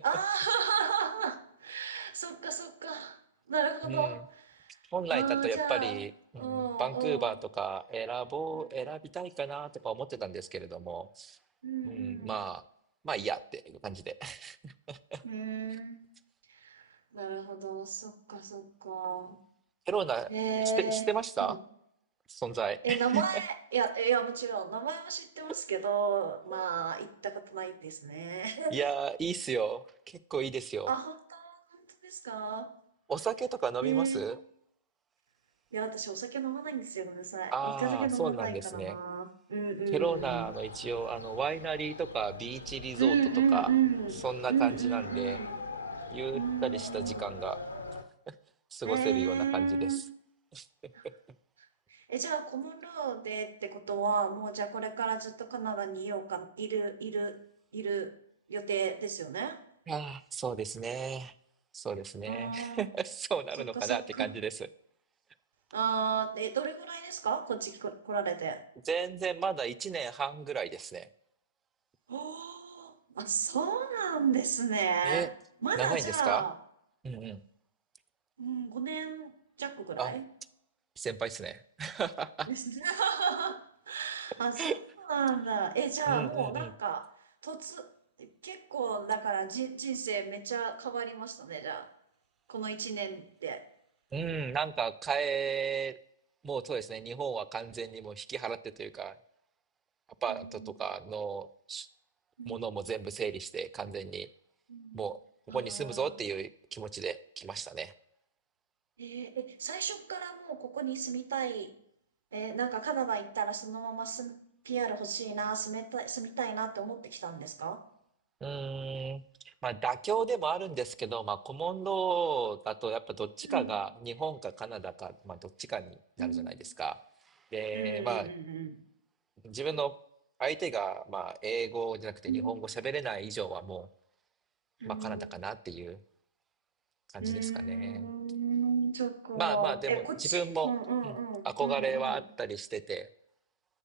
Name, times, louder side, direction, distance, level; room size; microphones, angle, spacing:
voice 1, 0.0-3.2 3.5-4.7 5.1-6.0 6.4-7.3 8.5-8.6 11.6-12.4 15.2-16.0 16.6-16.8 17.1-19.4 20.3-21.1 21.4-21.6 22.8-28.9 30.9-32.7 33.8-34.2 35.7-40.5 43.0-45.6 46.3-47.2 48.8-50.0 50.9-51.0 51.9-57.4 57.7-58.1 58.5-59.6 62.3-62.8 63.8-64.3 65.7-68.6 72.1-75.3 75.6-76.5 78.4-80.2 82.5-84.8 85.1-87.1 87.4-87.9 88.2-91.9 92.5-93.6 100.3-100.7 102.4-102.7 104.7-105.1 105.5-106.1 109.0-111.7 112.3-114.4 114.6-117.8 123.4-123.8 126.2-126.5 127.7-128.8 132.3-132.5 134.8-135.3 137.2-142.2, right 7 dB, 65° right, 0.6 m, -33 dB
voice 2, 3.8-4.2 4.9-11.4 11.8-12.6 13.0-15.2 19.9-20.3 20.8-21.6 22.3-23.4 25.5-25.6 26.5-26.6 28.7-30.9 33.1-34.4 37.5-39.0 39.9-43.1 43.5-43.7 44.2-45.4 46.1-47.6 48.3-48.4 48.7-50.0 50.5-50.7 59.9-61.3 61.7-64.7 68.9-71.1 75.0-75.3 75.8-76.4 77.0-77.4 80.0-80.1 81.0-82.5 84.6-84.8 86.1-86.7 94.1-96.0 96.4-99.2 100.2-101.9 102.5-104.3 104.9-105.2 105.5-107.9 118.4-119.2 119.6-127.0 127.5-128.3 129.4-129.9 130.4-133.9 134.8-136.0 137.1-138.1 139.4-140.7 141.0-141.1 141.4-143.1, right 6 dB, 15° right, 0.3 m, -35 dB
sound 1, 40.0-48.0, left 3 dB, 85° left, 0.6 m, -42 dB
8.3 x 3.3 x 5.5 m
figure-of-eight pair, 115°, 0 cm